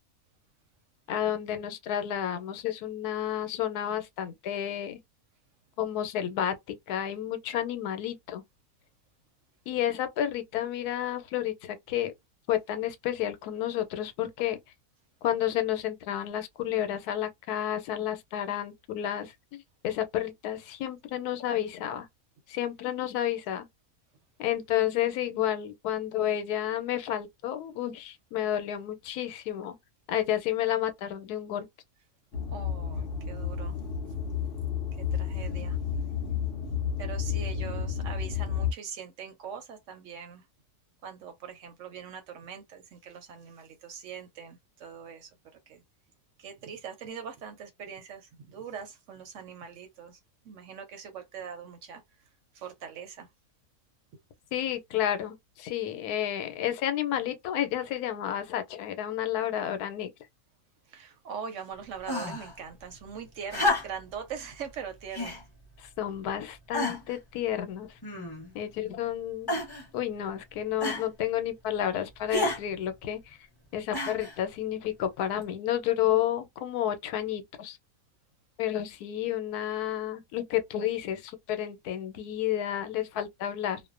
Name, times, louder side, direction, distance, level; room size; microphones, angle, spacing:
voice 1, 1.1-5.0 5.8-8.4 9.7-12.1 12.5-14.6 15.2-22.1 22.5-23.7 24.4-29.7 30.1-31.7 54.5-60.1 65.8-67.9 68.5-69.6 69.9-73.4 73.7-77.8 78.6-83.8, left 11 dB, 90° left, 1.1 m, -31 dB
sound 1, 32.3-38.7, left 7 dB, 60° left, 0.6 m, -31 dB
voice 2, 32.5-33.8 34.0-34.1 34.9-35.8 37.0-40.5 41.0-45.8 46.4-50.2 50.4-52.0 52.5-53.3 60.9-65.4, right 7 dB, 65° right, 0.8 m, -42 dB
sound 2, 62.0-62.5 63.5-64.2 65.1-65.4 66.2-66.3 66.7-67.2 68.0-68.6 69.5-69.9 70.8-71.1 72.3-72.6 73.9-74.4 75.4-75.5, left 2 dB, 20° left, 0.8 m, -30 dB
2.5 x 2.1 x 2.4 m
omnidirectional pair, 1.6 m